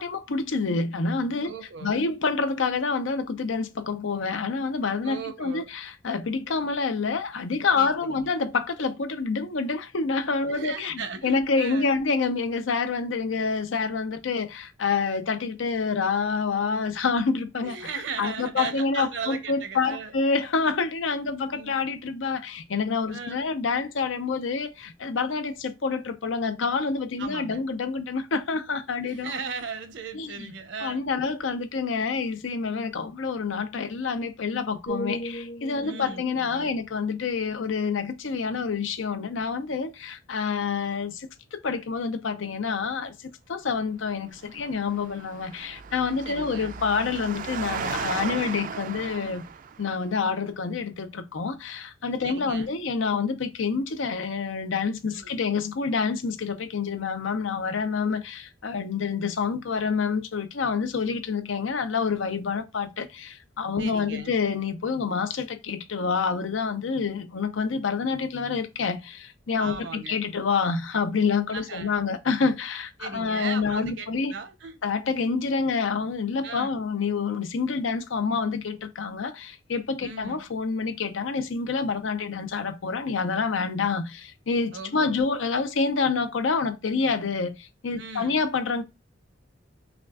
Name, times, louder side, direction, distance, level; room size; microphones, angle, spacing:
voice 1, 0.0-1.5 1.8-5.6 6.0-10.9 11.2-14.5 14.8-17.7 18.2-22.4 22.7-24.7 25.0-25.5 25.8-29.3 30.2-30.3 30.8-35.2 35.6-39.9 40.3-41.1 41.6-43.1 43.5-44.3 44.6-45.5 45.9-49.4 49.8-51.1 51.4-51.5 52.0-54.9 55.3-58.2 58.6-63.0 63.6-65.3 65.7-69.0 69.5-69.7 70.1-72.8 73.1-74.3 74.8-79.3 79.7-84.0 84.5-87.5 87.8-88.8, left 5 dB, 90° left, 0.6 m, -27 dB
voice 2, 1.4-2.0 5.0-5.7 7.8-8.3 10.5-12.0 17.6-20.1 21.5-21.8 23.1-23.4 27.2-27.6 29.0-31.0 35.8-36.7 46.2-46.7 52.2-52.7 55.0-55.4 63.8-64.3 69.6-70.2 71.5-71.9 73.0-74.8 76.4-76.7 80.0-80.4 84.7-85.2 88.0-88.4, right 5 dB, 70° right, 0.7 m, -37 dB
sound 1, 34.9-38.8 39.2-39.5, equal, 70° left, 1.0 m, -39 dB
Engine, 44.3-50.0, right 6 dB, 45° right, 0.3 m, -36 dB
5.8 x 2.3 x 2.3 m
head